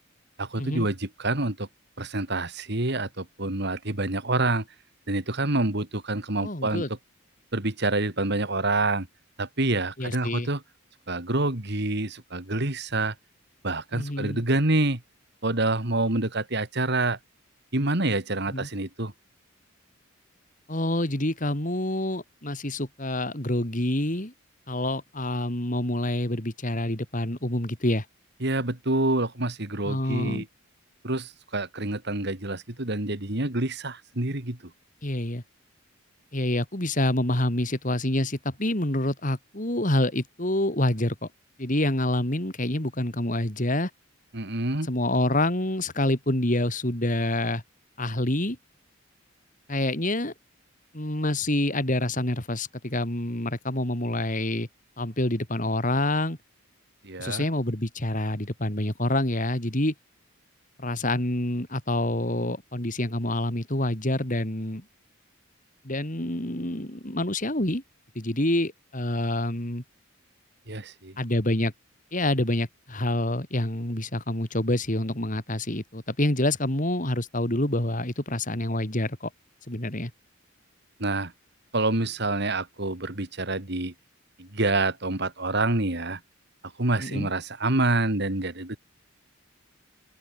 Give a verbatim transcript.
Aku tuh Mhm. diwajibkan untuk presentasi ataupun melatih banyak orang, dan itu kan membutuhkan Oh, kemampuan good. untuk berbicara di depan banyak orang. Tapi ya Iya kadang aku sih. tuh suka grogi, suka gelisah, bahkan suka Mhm. deg-degan nih kalau udah mau mendekati acara. Gimana ya cara Mhm. ngatasin itu? Oh, jadi kamu masih suka grogi kalau, mmm, mau mulai berbicara di depan umum gitu ya? Iya betul, aku masih grogi, Oh, terus suka keringetan nggak jelas gitu dan jadinya gelisah sendiri gitu. iya iya. Iya iya, aku bisa memahami situasinya sih, tapi menurut aku hal itu wajar kok. Jadi yang ngalamin kayaknya bukan kamu aja, Mhm. semua orang sekalipun dia sudah ahli, kayaknya masih ada rasa nervous ketika mereka mau memulai tampil di depan orang, Iya. khususnya mau berbicara di depan banyak orang ya. Jadi perasaan atau kondisi yang kamu alami itu wajar dan dan manusiawi gitu. Jadi, mmm, Iya sih. ada banyak ya ada banyak hal yang bisa kamu coba sih untuk mengatasi itu. Tapi yang jelas kamu harus tahu dulu bahwa itu perasaan yang wajar kok sebenarnya. Nah, kalau misalnya aku berbicara di tiga atau empat orang nih ya, aku masih Mhm. merasa aman dan gak deg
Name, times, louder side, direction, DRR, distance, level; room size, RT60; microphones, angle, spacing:
voice 1, 0.4-1.7 2.0-4.6 5.1-6.8 7.5-9.1 9.4-10.6 11.1-13.1 13.6-15.0 15.4-17.2 17.7-19.1 28.4-30.5 31.0-34.6 44.3-44.9 57.0-57.4 70.7-71.1 81.0-81.3 81.7-83.9 84.4-86.2 86.6-88.8, right 2 dB, 50° right, 2.5 m, -27 dB
voice 2, 6.4-6.9 10.0-10.5 13.9-14.4 18.5-18.7 20.7-24.3 24.7-28.1 29.8-30.4 35.0-35.4 36.3-41.3 41.6-43.9 44.9-47.6 48.0-48.6 49.7-50.3 50.9-54.7 55.0-56.4 57.2-59.9 60.8-64.8 65.8-67.8 68.2-69.8 71.2-71.7 72.1-79.3 79.7-80.1 87.0-87.3, left 1 dB, 40° left, 3.6 m, -27 dB
open air
head